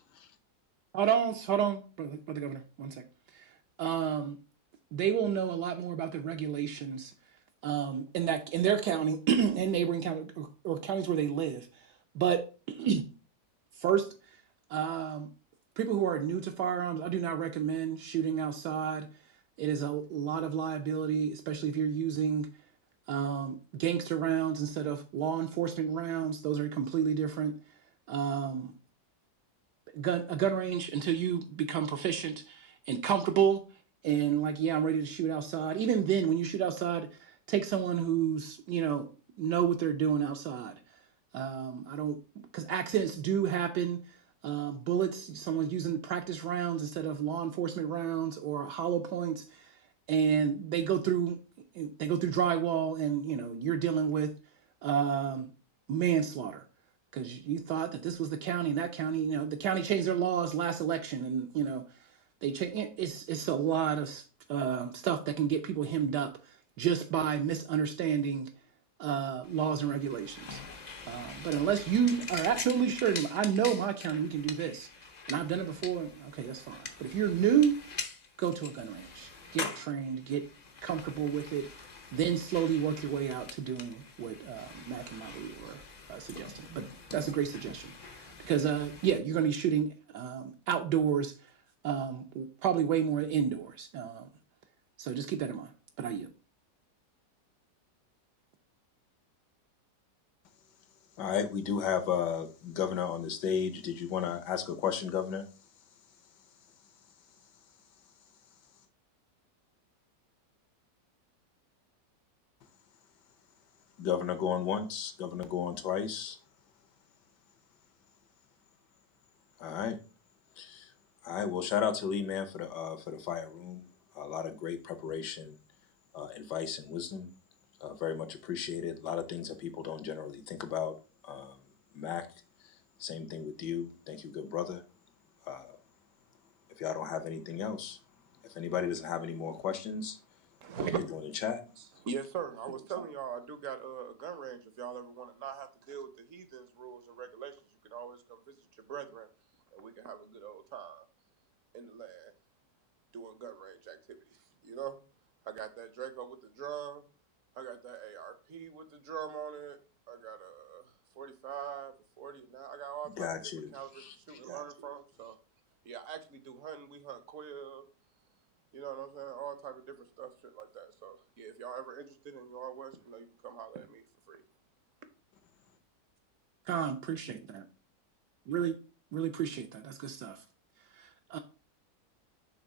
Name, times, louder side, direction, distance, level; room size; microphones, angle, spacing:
voice 1, 0.9-3.0 3.3-3.5 3.8-4.4 4.9-7.1 7.6-11.9 12.1-13.0 13.8-14.1 14.7-15.3 15.8-19.1 19.6-22.5 23.1-27.5 28.1-28.7 29.9-33.6 34.0-39.1 39.4-40.8 41.3-44.0 44.4-49.7 50.1-51.4 51.7-54.3 54.8-55.5 55.9-56.6 57.1-61.8 62.4-64.2 64.5-68.5 69.0-70.6 71.1-74.9 75.3-77.8 78.4-80.4 80.8-81.7 82.1-85.8 86.1-86.9 87.1-91.3 91.8-94.3 95.0-95.7 96.0-96.3 176.7-177.6 178.5-178.8 179.1-180.4 181.0-181.4, right 8 dB, 75° right, 1.2 m, -30 dB
sound 1, 69.4-89.2, left 4 dB, 55° left, 0.4 m, -44 dB
voice 2, 101.2-105.5 114.0-116.4 119.6-120.0 120.6-120.9 121.2-123.9 124.1-125.6 126.1-127.3 127.8-130.9 131.2-131.6 131.9-132.3 133.0-134.8 135.4-135.8 136.8-138.0 138.5-140.2 140.8-140.9 141.4-141.6 163.2-164.4, left 8 dB, 75° left, 1.5 m, -34 dB
voice 3, 140.6-141.0 141.8-149.3 149.7-151.0 151.7-152.3 153.1-154.0 154.3-155.0 155.4-157.0 157.6-159.8 160.1-163.3 163.7-165.4 165.8-167.9 168.7-174.4, right 8 dB, 60° right, 0.9 m, -42 dB
6.0 x 3.4 x 5.3 m
omnidirectional pair, 1.9 m